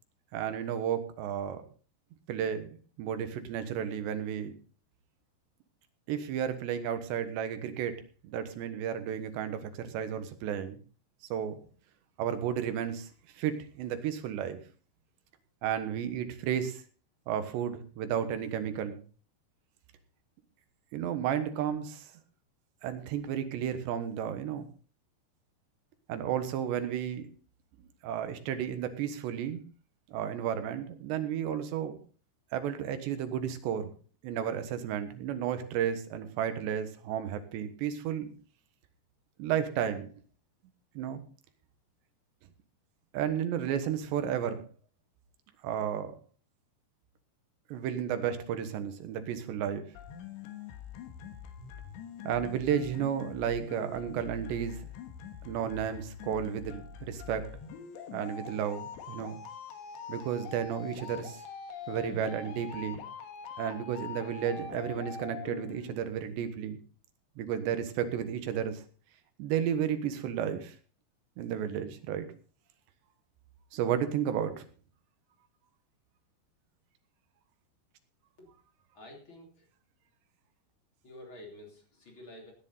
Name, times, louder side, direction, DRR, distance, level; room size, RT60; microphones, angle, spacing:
voice 1, 0.3-1.6 2.3-2.7 3.0-4.5 6.1-10.8 11.3-11.6 12.2-13.1 13.4-14.6 15.6-16.8 17.3-19.0 20.9-22.1 22.8-24.7 26.1-27.3 28.0-29.6 30.1-32.0 32.5-33.9 34.2-38.3 39.4-40.1 41.0-41.2 43.1-44.7 45.6-46.1 47.7-49.9 52.3-54.9 55.5-57.5 58.1-59.4 60.1-61.4 61.9-63.0 63.6-66.8 67.4-68.8 69.4-70.8 71.4-72.3 73.7-74.7, right 9 dB, 85° right, 9 dB, 3.6 m, -32 dB
sound 1, 50.0-66.0, left 7 dB, 85° left, 3.6 m, -44 dB
voice 2, 78.9-79.7 81.0-82.5, left 1 dB, 30° left, 1 dB, 3.4 m, -49 dB
17.0 x 10.5 x 4.1 m, 0.39 s
omnidirectional pair, 4.9 m